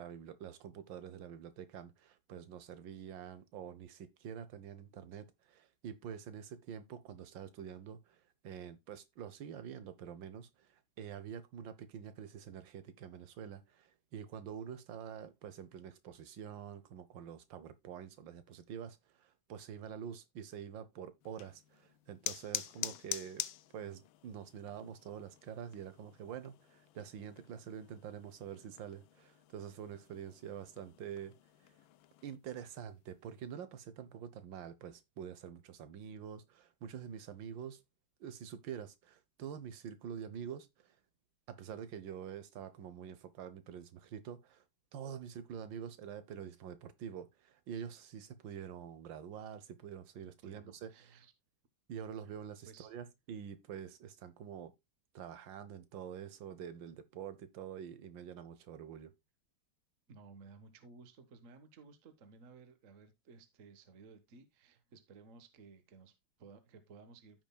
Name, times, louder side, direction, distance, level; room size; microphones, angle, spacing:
voice 1, 0.0-23.4 23.7-31.3 31.6-31.7 32.2-37.8 38.2-40.9 41.5-44.6 44.9-50.9 51.9-54.7 55.1-59.1, right 8 dB, 65° right, 1.5 m, -46 dB
sound 1, 21.2-32.4, left 14 dB, 75° left, 1.3 m, -47 dB
voice 2, 50.2-51.3 52.2-52.3 52.6-52.9 60.1-67.4, right 4 dB, 45° right, 1.3 m, -57 dB
14.5 x 5.3 x 2.2 m
omnidirectional pair, 2.4 m